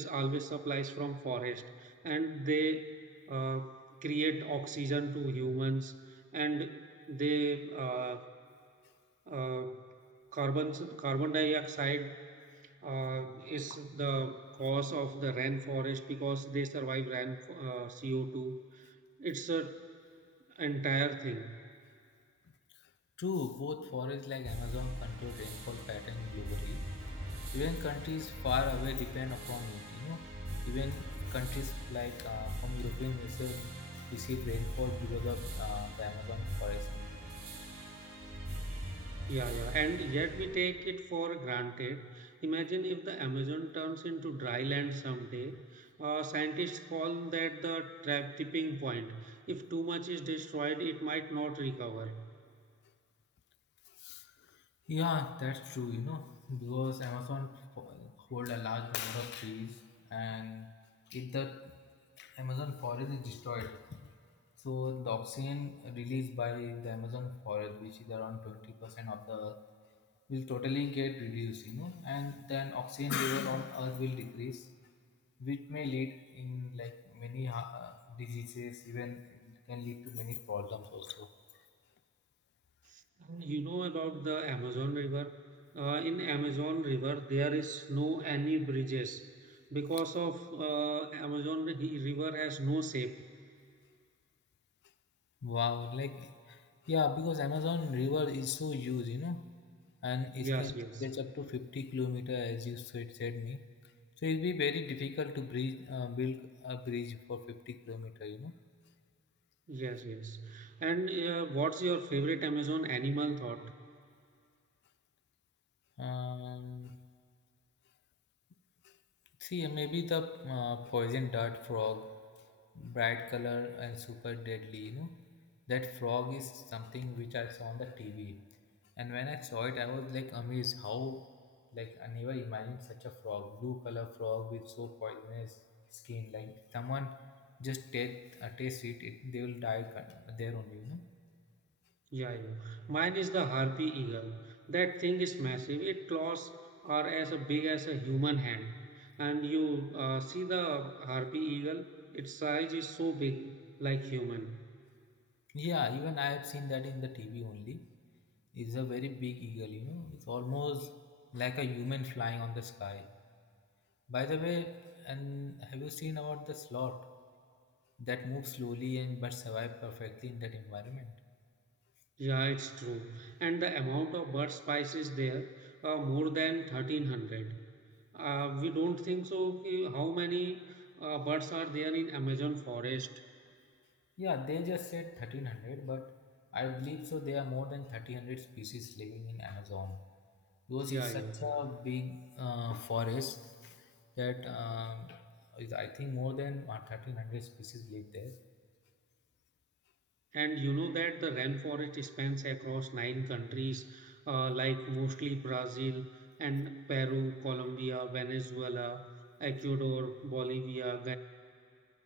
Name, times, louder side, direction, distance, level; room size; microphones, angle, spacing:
voice 1, 0.0-3.0 3.3-8.2 9.3-9.8 10.3-12.2 12.8-18.8 19.2-19.9 20.6-21.6 39.3-52.3 83.2-85.3 85.7-89.3 89.7-93.1 100.4-101.1 109.7-113.7 142.1-146.5 146.8-151.9 152.1-154.6 172.2-177.6 178.1-180.6 181.0-183.1 190.9-191.4 200.3-206.1 206.4-209.1 209.4-211.2, right 3 dB, 40° right, 0.4 m, -35 dB
voice 2, 23.2-26.9 27.5-30.3 30.6-37.2 54.0-54.3 54.9-60.7 61.1-61.8 62.2-64.1 64.6-69.7 70.3-74.7 75.4-81.3 95.4-96.6 96.9-99.6 100.0-103.7 104.2-108.6 116.0-117.0 119.4-122.2 122.7-125.3 125.7-128.4 129.0-131.3 131.7-135.6 135.9-137.2 137.6-141.1 155.5-157.9 158.5-160.9 161.3-163.1 164.1-167.1 168.0-171.2 184.2-186.2 186.5-190.0 190.7-193.8 194.2-195.2 195.5-198.4, left 5 dB, 55° left, 0.4 m, -38 dB
sound 1, 24.5-40.5, equal, 65° right, 3.4 m, -41 dB
17.0 x 13.0 x 5.4 m
head